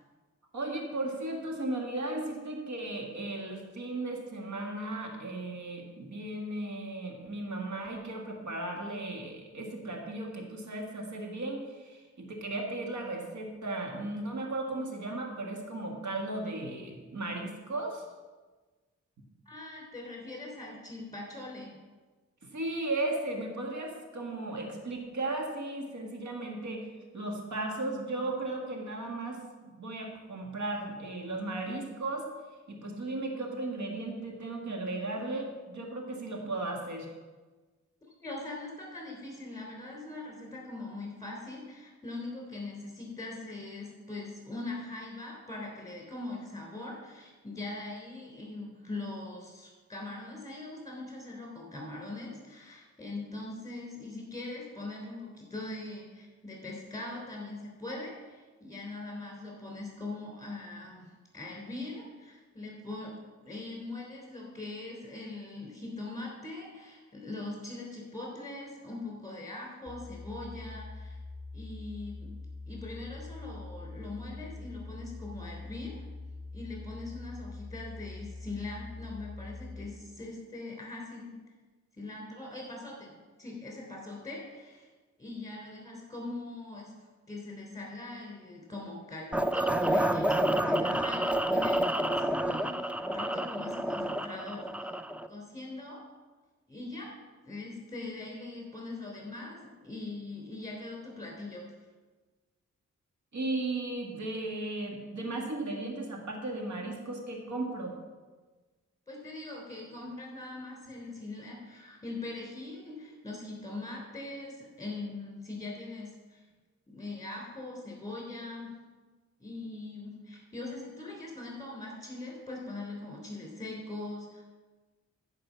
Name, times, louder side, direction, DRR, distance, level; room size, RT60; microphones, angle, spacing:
voice 1, 0.5-18.0 22.5-26.9 27.1-32.2 32.7-37.1 103.3-108.0, right 2 dB, 80° right, 1 dB, 1.9 m, -36 dB
voice 2, 19.4-21.7 38.2-63.2 63.4-71.2 71.5-72.3 72.7-76.0 76.5-81.4 82.0-84.9 85.2-86.9 87.3-94.9 95.3-96.0 96.7-97.1 97.4-101.6 109.1-116.4 116.9-118.8 119.4-124.4, left 2 dB, 10° left, -1 dB, 3.2 m, -41 dB
sound 1, 69.9-79.9, left 3 dB, 30° right, 2.6 m, -44 dB
sound 2, 89.3-95.3, right 1 dB, 5° right, 0.4 m, -29 dB
10.0 x 5.2 x 7.3 m, 1.3 s
wide cardioid pair, 90°, 29 cm